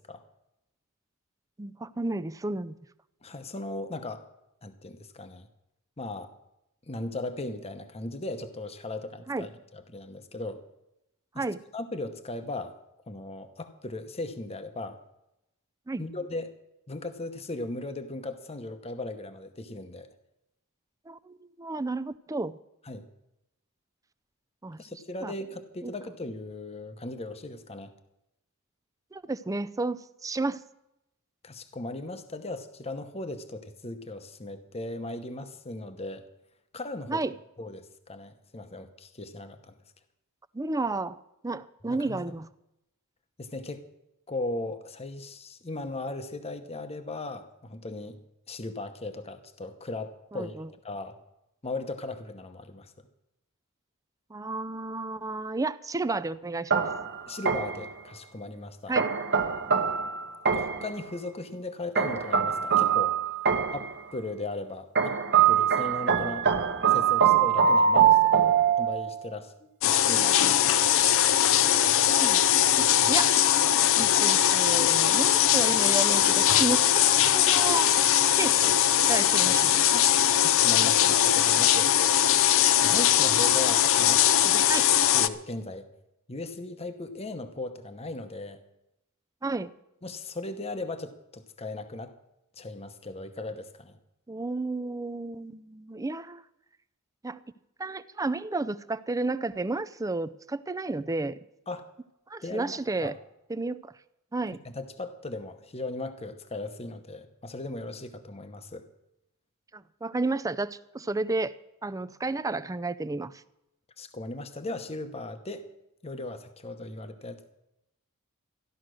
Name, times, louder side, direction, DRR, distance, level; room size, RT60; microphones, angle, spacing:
voice 1, 1.6-2.8 9.3-9.5 11.4-11.6 15.9-16.0 21.1-22.6 24.6-24.9 25.2-25.3 25.8-25.9 29.1-30.6 37.1-37.4 40.5-41.2 41.4-42.5 50.3-50.7 54.3-56.9 58.9-59.1 71.6-73.4 74.0-77.9 78.3-78.8 79.1-79.8 84.7-84.8 89.4-89.7 94.3-96.4 97.2-97.4 97.8-101.4 102.3-103.1 103.5-103.9 104.3-104.6 109.7-111.5 111.8-113.4, right 3 dB, 15° right, 14 dB, 0.5 m, -32 dB
voice 2, 3.2-4.3 4.6-5.5 6.0-6.3 6.9-10.6 11.3-11.4 11.7-12.8 13.1-15.0 16.0-16.5 16.9-20.1 22.8-23.1 24.8-27.9 31.4-36.3 36.7-37.3 37.6-39.8 41.9-42.2 43.4-43.8 44.3-48.2 48.5-50.6 50.8-51.2 51.6-53.1 57.3-59.0 60.5-63.2 63.7-65.2 65.5-66.5 66.9-70.4 73.0-73.2 79.4-79.5 79.9-80.1 80.4-82.1 82.8-84.7 85.1-85.9 86.3-88.6 90.0-92.1 92.6-94.0 101.7-101.9 102.4-103.1 104.7-108.9 114.0-115.7 116.0-117.5, left 2 dB, 30° left, 9 dB, 1.0 m, -37 dB
sound 1, 56.7-57.9 59.0-60.9 62.0-63.9 65.0-69.2, right 7 dB, 50° right, 1.1 m, -23 dB
sound 2, 69.8-85.3, left 11 dB, 65° left, 0.6 m, -21 dB
14.0 x 11.5 x 6.3 m, 0.87 s
head